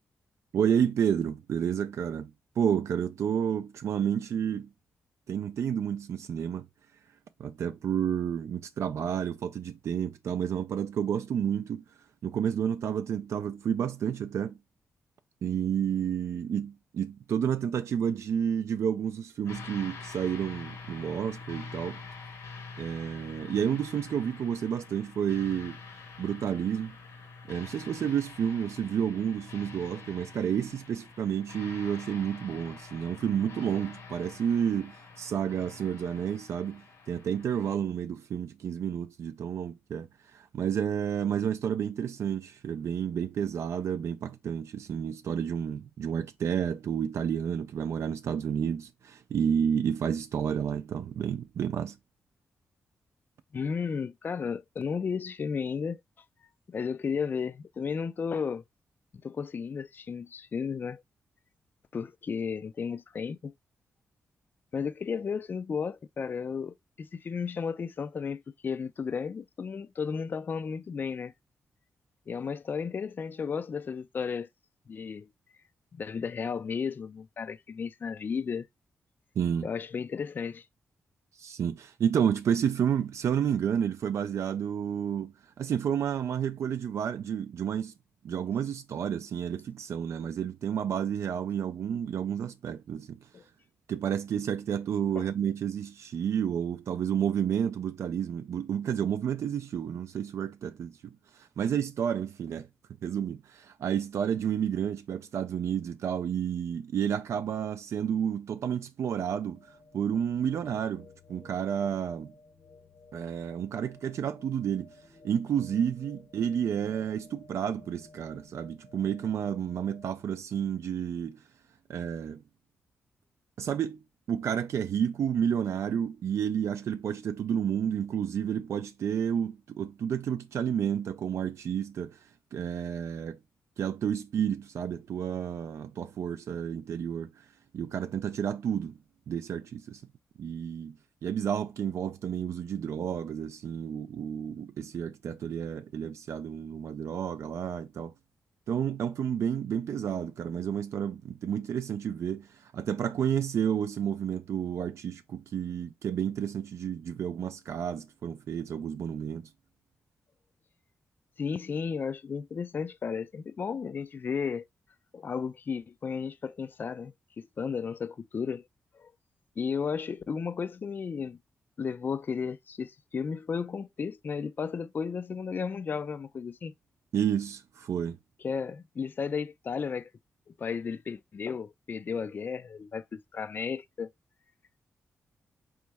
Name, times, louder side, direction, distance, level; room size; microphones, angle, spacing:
voice 1, 0.5-2.3 2.6-4.7 5.3-6.7 7.4-11.8 12.2-14.6 15.4-22.0 22.8-25.8 26.2-27.0 27.5-52.0 79.4-79.7 81.3-87.9 88.2-93.3 93.9-102.7 103.0-112.3 113.1-114.9 115.2-121.4 121.9-122.4 123.6-124.0 124.3-132.2 132.5-133.4 133.8-137.5 137.7-139.0 139.3-140.0 140.4-141.0 141.2-148.1 148.7-159.5 177.1-178.2, right 8 dB, 70° right, 0.3 m, -30 dB
sound 1, 19.4-37.8, left 4 dB, 85° left, 1.4 m, -46 dB
voice 2, 53.5-56.0 56.7-58.6 59.2-61.0 61.9-63.5 64.7-71.3 72.3-74.5 74.9-75.3 75.9-78.7 79.6-80.6 93.3-93.4 95.2-95.3 161.4-164.6 165.1-168.6 169.0-169.1 169.6-171.4 171.8-176.7 178.4-180.1 180.5-184.1, left 6 dB, 40° left, 0.3 m, -34 dB
sound 2, 109.2-120.2, left 4 dB, 55° left, 0.8 m, -56 dB
4.2 x 3.1 x 3.4 m
cardioid pair, 110°, 5 cm